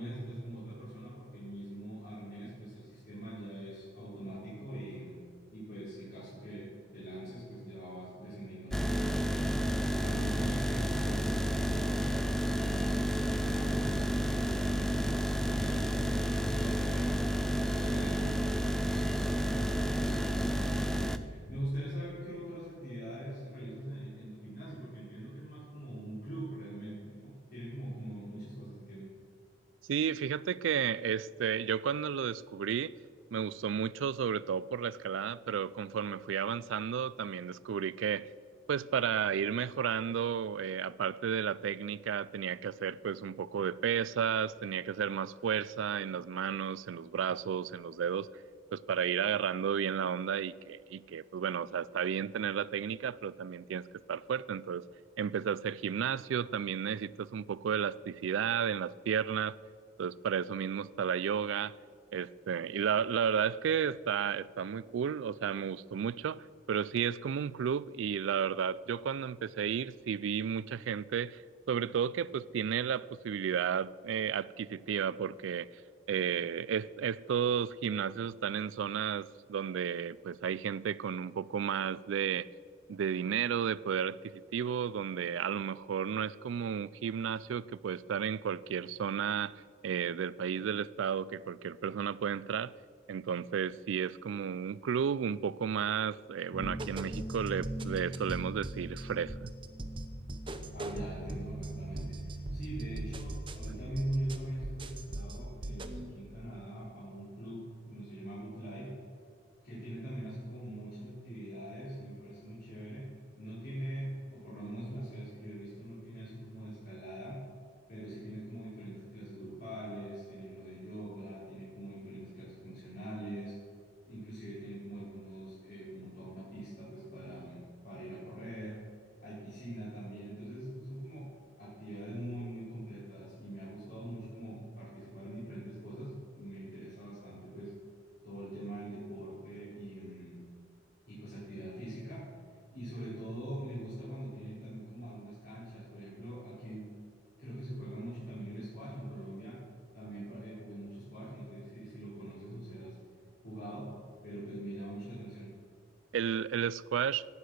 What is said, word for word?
Desde su motor persona, porque el mismo Arnes, pues el sistema ya es automático y, y pues en caso que te lances, pues ya vas descendiendo. Me gustaría saber qué otras actividades realizas en, en tu gimnasio, porque entiendo que es más como un club realmente, ¿no? Tiene como, como muchas cosas, entiendo. Sí, fíjate que este, yo cuando lo descubrí me gustó mucho, sobre todo por la escalada, pero conforme fui avanzando también descubrí que pues para ir mejorando, eh, aparte de la técnica, tenía que hacer pues un poco de pesas, tenía que hacer más fuerza en las manos, en los brazos, en los dedos, pues para ir agarrando bien la onda y que, y que pues bueno, o sea, está bien tener la técnica, pero también tienes que estar fuerte. Entonces empecé a hacer gimnasio, también necesitas un poco de elasticidad en las piernas. Entonces para eso mismo está la yoga, este, y la, la verdad es que está, está muy cool, o sea, me gustó mucho, pero sí es como un club y la verdad yo cuando empecé a ir sí vi mucha gente, sobre todo que pues tiene la posibilidad eh, adquisitiva, porque eh, es- estos gimnasios están en zonas donde pues hay gente con un poco más de, de dinero, de poder adquisitivo, donde a lo mejor no es como un gimnasio que puede estar en cualquier zona eh, del país, del estado, que cualquier persona puede entrar. Entonces sí es como un club un poco más, eh, bueno, aquí en México le, le solemos decir fresa. Ah, ya entiendo perfectamente. Sí, de hecho, ahorita mismo yo también estoy registrado eh, pues aquí en Canadá a un club que se llama Good Life, que tiene también así como muchas actividades y me parece muy chévere. No tiene, o por lo menos en las ciudades que yo he visto, no tiene así como de escalada, pero sí tiene como diferentes clases grupales, tiene uno de yoga, tiene como diferentes clases funcionales, inclusive tiene como algunos eh, como toda una pista pues para, mm, para ir a correr, hay piscina también, entonces son como actividades muy muy completas y me ha gustado mucho como participar en diferentes cosas, me interesa bastante pues todo el tema del deporte y, mm, y pues actividad física. Y sobre todo me gusta cuando tienen también como algunas canchas. Por ejemplo, aquí creo que se juega mucho también el squash en Colombia. También pra- eh, jugué mucho squash, no sé si, si lo conoces o si has jugado, pero pues me llama mucho la atención. El, el squash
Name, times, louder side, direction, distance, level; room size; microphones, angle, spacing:
voice 1, 0.0-5.2 5.5-15.2 15.5-29.1 100.7-108.9 109.6-113.1 113.4-117.4 117.9-123.6 124.1-128.8 129.2-137.7 138.2-140.4 141.1-142.3 142.7-146.9 147.4-149.6 149.9-153.0 153.4-153.9 154.2-155.5, right 1 dB, 55° left, 4.4 m, -43 dB
sound 1, 8.7-21.2, equal, ahead, 0.5 m, -31 dB
voice 2, 29.9-32.9 33.3-38.3 38.7-48.3 48.7-54.9 55.2-59.6 60.0-61.8 62.1-71.4 71.7-75.7 76.1-82.5 82.9-92.7 93.1-99.5 156.1-157.2, right 8 dB, 85° right, 0.3 m, -33 dB
sound 2, 96.5-106.1, right 1 dB, 30° right, 0.8 m, -39 dB
15.0 x 9.7 x 6.4 m
head